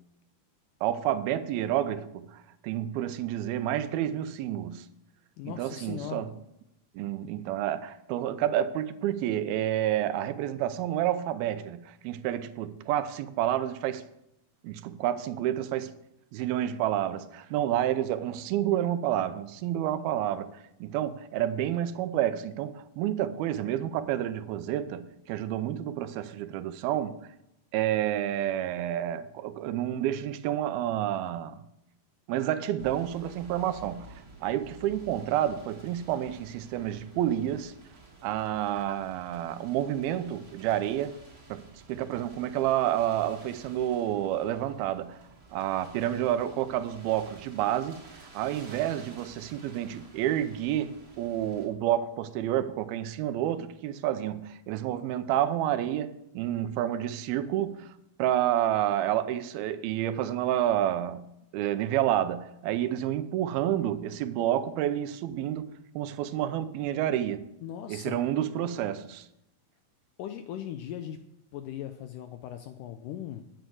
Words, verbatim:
alfabeto hierógrafo tem, por assim dizer, mais de três mil símbolos. Nossa então, assim, senhora. só... Então, então cada, porque, porque é, a representação não era alfabética. A gente pega, tipo, quatro, cinco palavras, a gente faz... Desculpa, quatro, cinco letras faz zilhões de palavras. Não, lá eles, um símbolo era uma palavra, um símbolo era uma palavra. Então, era bem mais complexo. Então, muita coisa, mesmo com a pedra de Rosetta, que ajudou muito no processo de tradução, é, não deixa a gente ter uma, uma exatidão sobre essa informação. Aí o que foi encontrado foi principalmente em sistemas de polias, a, o movimento de areia, para explicar, por exemplo, como é que ela, ela, ela foi sendo levantada. A pirâmide era colocada os blocos de base, ao invés de você simplesmente erguer o, o bloco posterior para colocar em cima do outro, o que, que eles faziam? Eles movimentavam a areia em forma de círculo para ela isso, e ia fazendo ela é, nivelada. Aí eles iam empurrando esse bloco para ele ir subindo como se fosse uma rampinha de areia. Nossa. Esse era um dos processos. Hoje, hoje em dia a gente poderia fazer uma comparação com algum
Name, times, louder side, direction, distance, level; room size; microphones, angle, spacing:
voice 1, 0.8-4.9 5.4-6.3 6.9-14.1 14.6-15.9 16.3-20.5 20.8-27.2 27.7-31.6 32.3-34.1 34.4-37.7 38.2-41.1 41.5-41.6 41.9-45.2 45.5-48.0 48.3-57.9 58.2-61.2 61.5-65.7 66.0-67.4 67.9-69.3, right 12 dB, 80° right, 2.5 m, -29 dB
voice 2, 5.4-6.2 67.6-68.2 70.2-71.2 71.5-73.4, left 10 dB, 80° left, 1.9 m, -38 dB
Soft rain on a tile roof, 32.8-51.7, right 3 dB, 25° right, 3.1 m, -52 dB
9.4 x 9.1 x 7.8 m
omnidirectional pair, 4.4 m